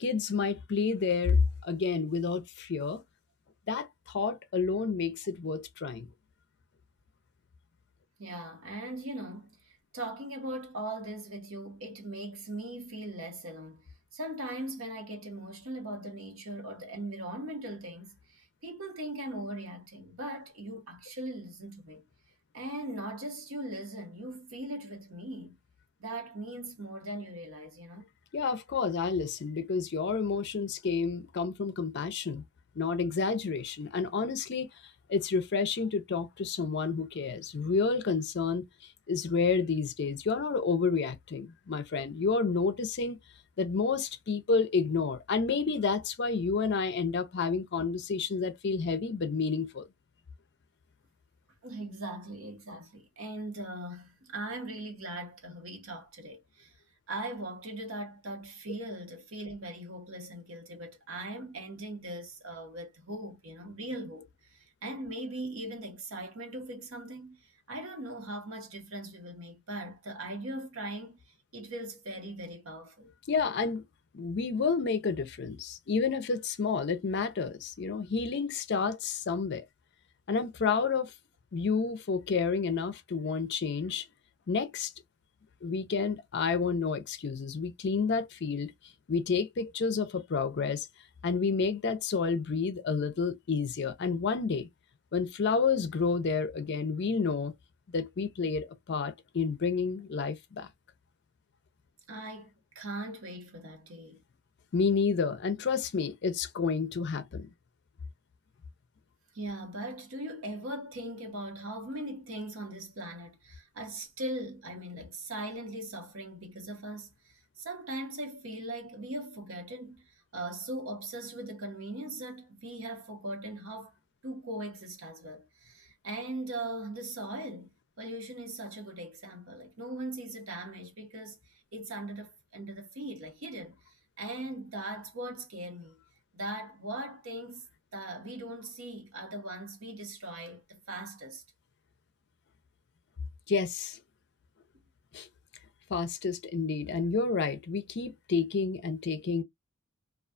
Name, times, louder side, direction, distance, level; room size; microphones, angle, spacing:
voice 1, 0.0-3.0 3.7-6.1 28.3-32.4 32.8-34.7 35.1-38.6 39.1-43.2 43.6-49.9 73.3-73.8 74.1-79.6 80.3-81.1 81.5-84.1 84.5-84.9 85.6-88.7 89.1-90.9 91.2-94.7 95.1-97.5 97.9-100.7 104.7-107.5 143.5-144.0 145.1-145.3 145.9-149.4, left 5 dB, 50° left, 0.5 m, -30 dB
voice 2, 8.2-13.8 14.1-22.0 22.5-25.6 26.0-28.1 51.6-56.7 57.1-71.2 71.5-73.1 102.1-104.2 109.3-123.9 124.2-127.7 128.0-136.0 136.3-137.6 137.9-141.4, right 1 dB, 70° right, 1.0 m, -40 dB
2.4 x 2.2 x 2.4 m
head